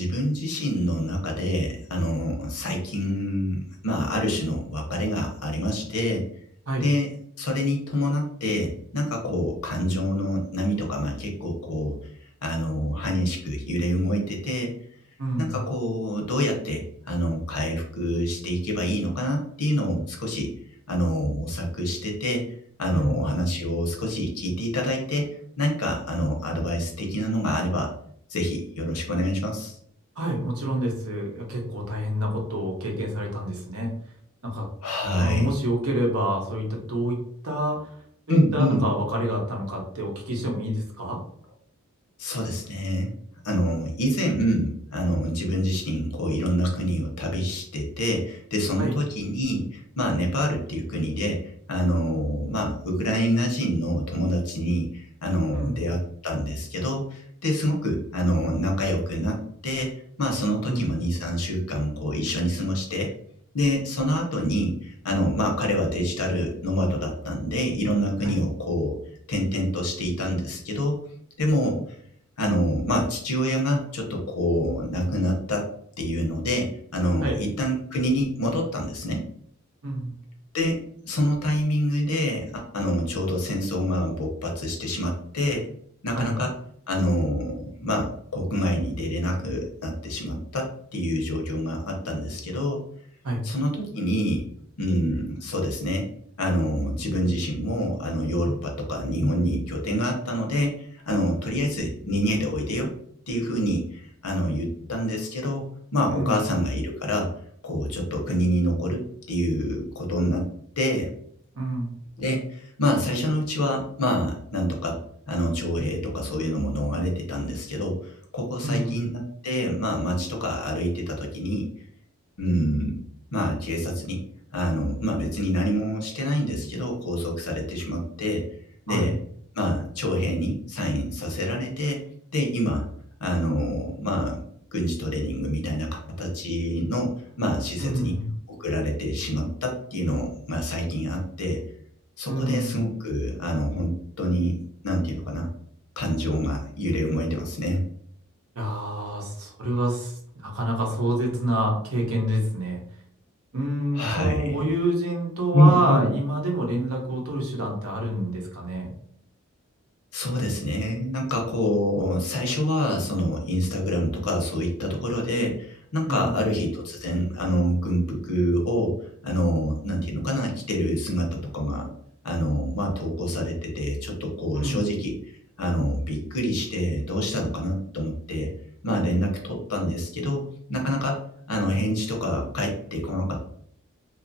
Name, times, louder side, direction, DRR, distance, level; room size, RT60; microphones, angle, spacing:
voice 1, 0.0-6.3 6.8-7.1 7.4-11.9 12.4-14.7 15.4-20.5 20.9-22.5 22.8-25.3 25.6-27.9 28.3-29.8 34.8-35.5 38.3-38.9 42.2-43.1 43.4-51.4 51.7-59.9 60.2-63.1 63.5-69.0 69.3-71.0 71.4-71.8 72.4-75.7 76.0-79.3 80.5-85.7 86.0-86.5 86.9-92.8 93.4-94.4 94.8-96.1 96.4-102.9 103.3-103.9 104.2-105.7 105.9-107.3 107.6-110.5 110.8-111.1 112.2-115.0 115.3-121.7 122.4-123.0 123.3-124.2 124.5-128.4 128.9-129.2 129.6-132.0 132.3-132.8 133.2-134.4 134.7-138.1 138.5-141.6 142.2-144.6 144.8-145.5 146.0-147.8 153.9-154.6 155.5-156.1 160.1-169.0 169.2-171.9 172.2-175.2 175.6-178.5 178.8-180.4 180.7-181.2 181.5-183.5, equal, 90° left, 2 dB, 0.7 m, -26 dB
voice 2, 15.2-15.5 22.9-23.2 30.2-33.9 34.4-34.7 35.2-37.2 37.4-37.9 38.3-41.2 48.8-48.9 55.5-55.8 60.7-60.9 68.2-68.4 77.2-77.4 79.8-80.1 86.1-86.3 93.2-93.4 106.1-106.5 111.5-111.9 118.6-119.0 128.9-129.1 137.8-138.3 142.3-142.8 148.6-150.1 150.4-152.8 153.5-158.9 166.1-166.4 174.6-174.9, right 1 dB, 80° right, 0 dB, 0.8 m, -27 dB
2.8 x 2.4 x 2.6 m, 0.64 s
head